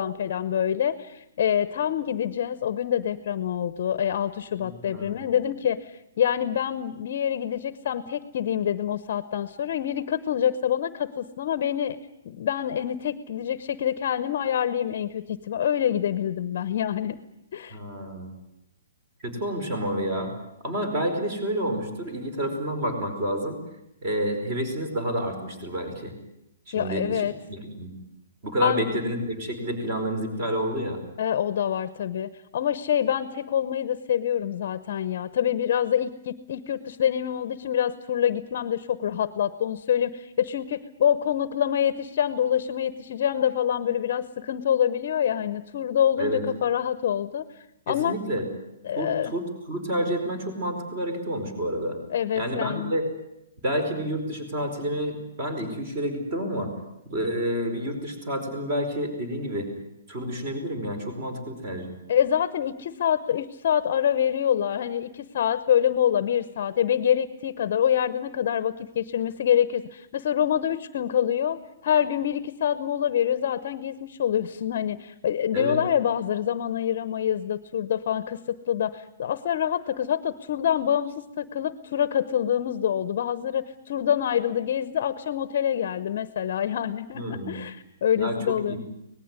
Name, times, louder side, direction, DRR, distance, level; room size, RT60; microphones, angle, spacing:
voice 1, 0.0-12.0 12.2-17.2 17.5-17.8 26.7-27.3 28.6-28.8 31.2-47.4 47.9-48.2 48.8-49.3 52.1-53.0 62.1-88.8, left 9 dB, 40° left, 14 dB, 0.9 m, -26 dB
voice 2, 4.6-5.3 17.7-18.3 19.2-20.3 20.6-23.6 24.0-26.1 26.7-27.9 28.4-31.0 46.2-46.4 47.9-48.4 48.9-52.0 52.3-53.1 53.6-56.7 57.0-59.7 60.1-61.9 75.5-75.8 87.1-87.6 88.2-88.8, equal, 25° right, 5 dB, 4.8 m, -29 dB
25.0 x 19.0 x 9.7 m, 0.84 s
hypercardioid pair, 175°, 0 cm